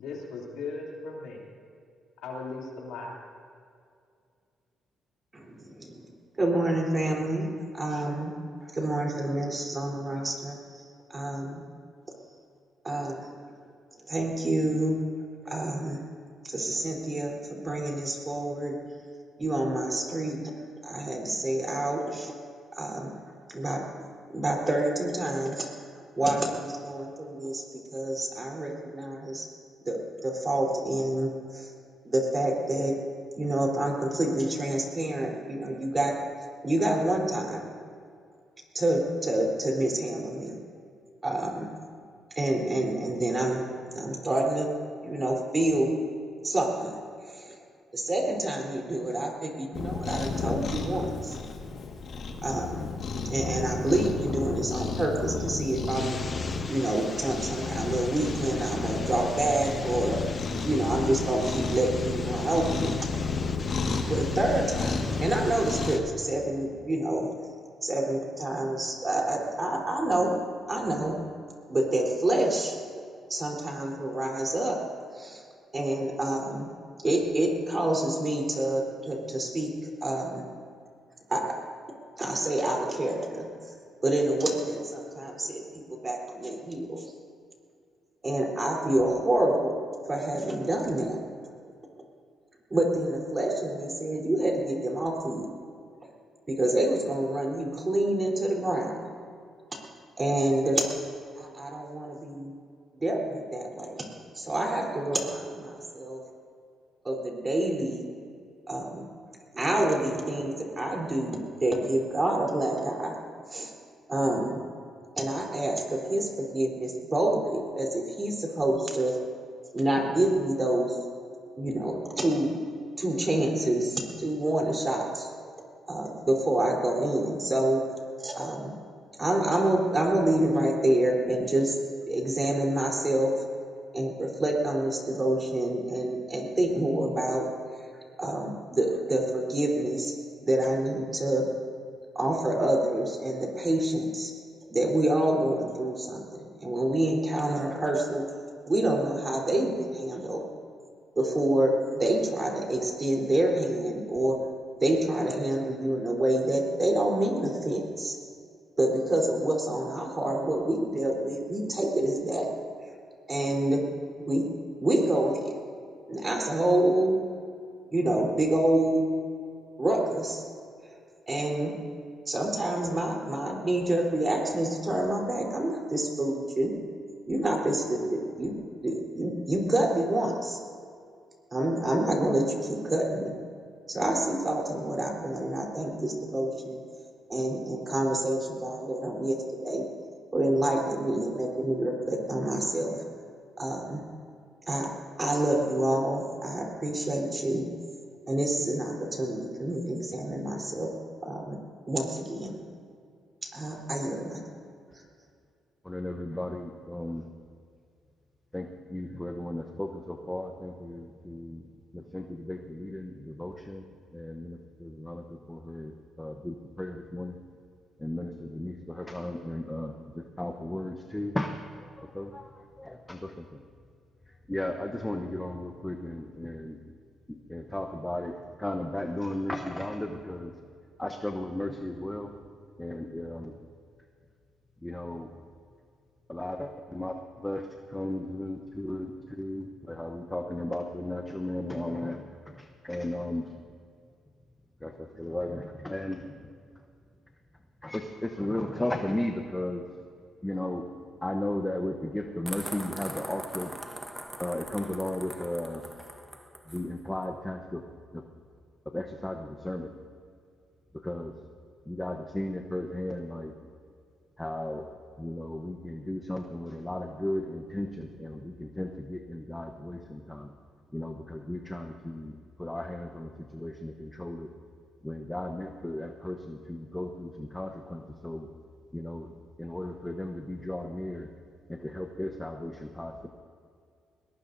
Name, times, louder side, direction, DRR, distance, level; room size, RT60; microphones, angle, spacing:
voice 1, 0.0-1.4 2.2-3.1, left 3 dB, 90° left, -2 dB, 2.9 m, -37 dB
voice 2, 5.3-6.1 6.4-7.5 7.7-8.3 8.6-11.6 12.8-13.3 14.1-15.0 15.5-16.0 16.4-18.8 19.4-22.3 22.7-23.2 23.5-23.8 24.3-25.8 26.2-27.6 27.9-29.5 29.9-31.7 32.0-33.0 33.4-36.2 36.6-37.7 38.7-40.6 41.2-41.7 42.4-43.6 43.9-44.7 45.0-45.9 46.4-47.0 47.3-47.5 47.9-51.4 52.4-52.8 53.2-56.2 56.7-60.2 60.6-62.9 64.1-64.9 65.2-67.3 67.8-70.3 70.7-71.2 71.7-72.8 73.3-74.8 75.1-75.4 75.7-76.7 77.0-80.5 81.3-81.4 82.2-83.7 84.0-87.0 88.2-89.8 90.1-91.2 92.7-95.5 96.5-99.1 100.2-100.9 101.4-102.5 103.0-104.1 104.3-106.2 107.0-108.1 108.7-109.1 109.5-113.1 113.5-113.7 114.1-114.6 115.2-119.2 119.7-121.0 121.6-122.6 123.0-125.3 125.9-127.8 128.2-128.7 129.2-131.8 132.1-133.3 133.9-137.5 138.2-140.1 140.4-141.5 142.2-144.3 144.7-148.2 148.7-150.4 151.2-154.4 154.8-158.2 158.8-162.5 163.3-163.8 164.3-164.5 164.8-165.5 166.1-167.2 167.9-169.1 169.8-170.4 171.3-171.8 172.3-176.7 177.3-178.6 178.8-180.6 181.5-183.4 183.9-186.8 187.3-189.8 190.3-192.9 193.6-194.0 194.7-194.9 195.2-197.7 198.3-200.9 201.2-201.6 201.9-202.5 203.5-204.4 204.9-205.0, right 1 dB, 25° right, -1 dB, 3.7 m, -27 dB
Cat, 49.7-66.0, left 4 dB, 60° left, 1.7 m, -32 dB
sound 1, 55.9-66.0, left 4 dB, 35° left, 0.8 m, -42 dB
voice 3, 205.8-207.2 208.5-217.4 218.0-223.7 224.3-226.9 227.3-230.6 231.0-232.4 232.8-233.7 234.8-235.4 236.3-243.5 244.8-246.5 247.8-250.0 250.4-253.8 254.4-256.1 256.6-257.9 258.1-258.3 258.9-260.0 260.9-261.4 261.9-263.6 264.4-264.9 265.2-270.5 270.9-274.5 275.0-278.5 278.9-281.3 281.7-283.3, left 1 dB, 10° left, 3 dB, 0.9 m, -35 dB
sound 2, 252.5-256.9, right 1 dB, 10° right, 1.0 m, -41 dB
21.0 x 19.5 x 2.7 m, 2.3 s
cardioid pair, 90°, 0 cm